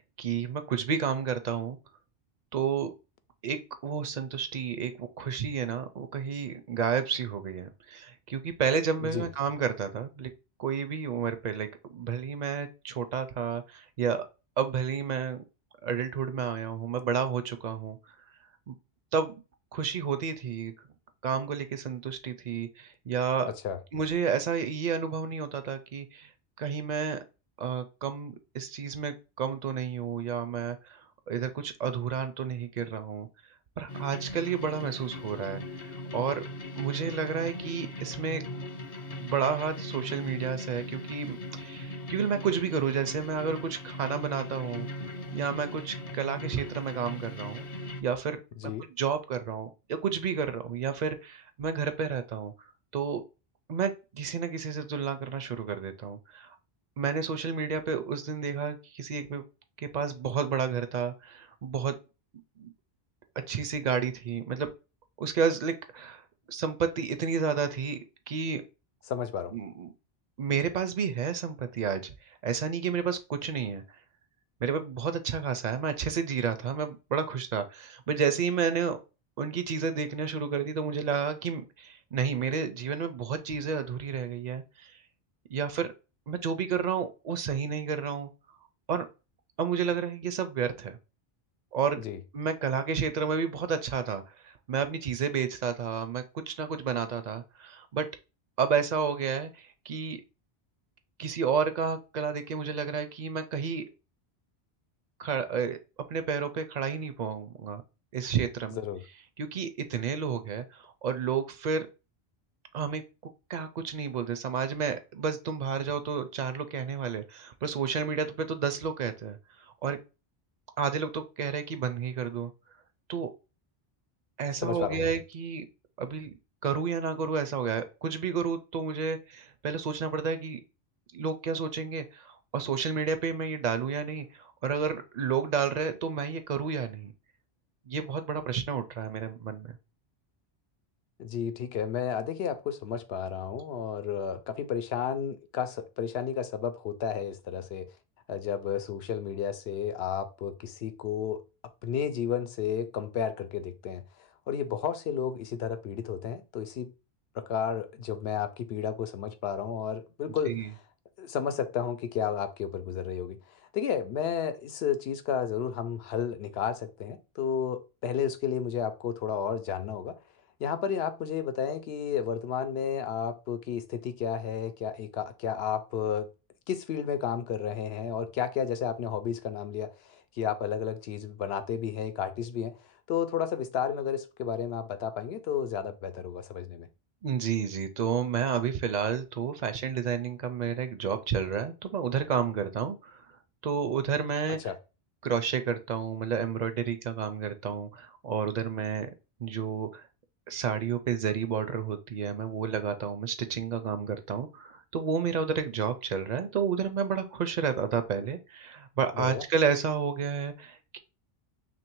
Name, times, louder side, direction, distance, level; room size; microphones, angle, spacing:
voice 1, 0.2-1.8 2.5-2.9 3.4-10.3 10.6-14.2 14.6-15.4 15.8-18.0 18.7-18.8 19.1-19.3 19.7-20.7 21.2-23.5 23.9-26.3 26.6-27.2 27.6-31.0 31.3-33.3 33.8-36.4 36.8-38.4 39.2-44.9 45.3-47.6 48.0-48.4 49.0-52.5 52.9-53.2 53.7-56.6 57.0-59.4 59.8-62.0 62.6-62.7 63.5-64.7 65.2-66.2 66.5-68.0 68.3-68.6 69.5-69.9 70.4-73.8 74.6-79.0 79.4-84.9 85.5-85.9 86.3-88.3 88.9-89.1 89.6-91.0 91.7-92.0 92.3-98.1 98.6-100.2 101.2-103.9 105.2-105.8 106.1-107.8 108.1-108.8 109.4-111.9 112.7-113.0 113.5-119.4 119.8-120.0 120.8-122.5 123.1-123.3 124.4-125.7 126.0-126.4 126.6-130.6 131.1-137.1 137.9-139.8 160.3-160.7 187.2-193.2 193.6-194.7 195.2-199.1 199.4-200.0 200.5-211.0, right 6 dB, 55° right, 0.5 m, -31 dB
voice 2, 23.5-23.8 48.6-48.9 69.1-69.5 92.0-92.2 108.7-109.0 124.5-125.1 141.2-147.9 148.3-151.4 151.8-154.0 154.5-156.9 157.3-160.6 161.2-163.4 163.7-170.2 170.6-176.3 176.7-179.9 180.4-182.8 183.1-186.9 194.6-194.8 209.1-209.4, left 8 dB, 75° left, 0.8 m, -32 dB
sound 1, 33.9-48.0, left 1 dB, 45° left, 0.5 m, -39 dB
3.1 x 2.6 x 4.4 m
omnidirectional pair, 1.1 m